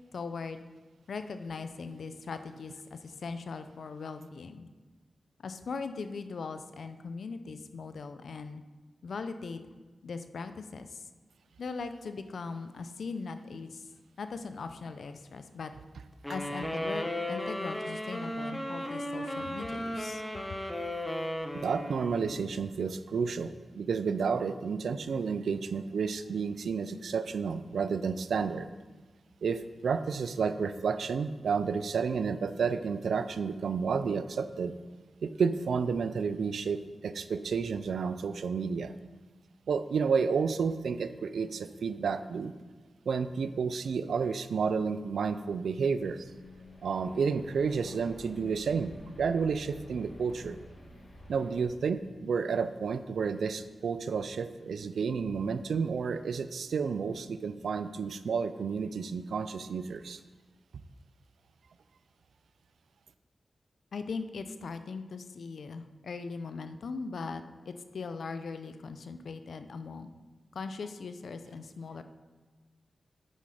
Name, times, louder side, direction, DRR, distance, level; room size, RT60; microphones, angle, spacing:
voice 1, 0.1-0.6 1.1-4.7 5.4-8.6 9.0-9.6 10.0-11.1 11.6-13.9 14.2-15.7 16.3-20.2 63.9-70.1 70.5-72.0, left 4 dB, 75° left, 9 dB, 0.6 m, -40 dB
sound 1, 16.2-22.6, left 1 dB, 15° left, 1.2 m, -35 dB
voice 2, 21.5-28.7 29.4-34.7 35.2-38.9 39.7-42.5 43.1-46.3 46.8-48.9 49.2-50.6 51.3-60.2, right 5 dB, 85° right, 12 dB, 0.4 m, -31 dB
sound 2, 46.0-51.6, left 2 dB, 55° left, 1.8 m, -50 dB
9.4 x 5.8 x 4.9 m, 1.3 s
cardioid pair, 45°, 0 cm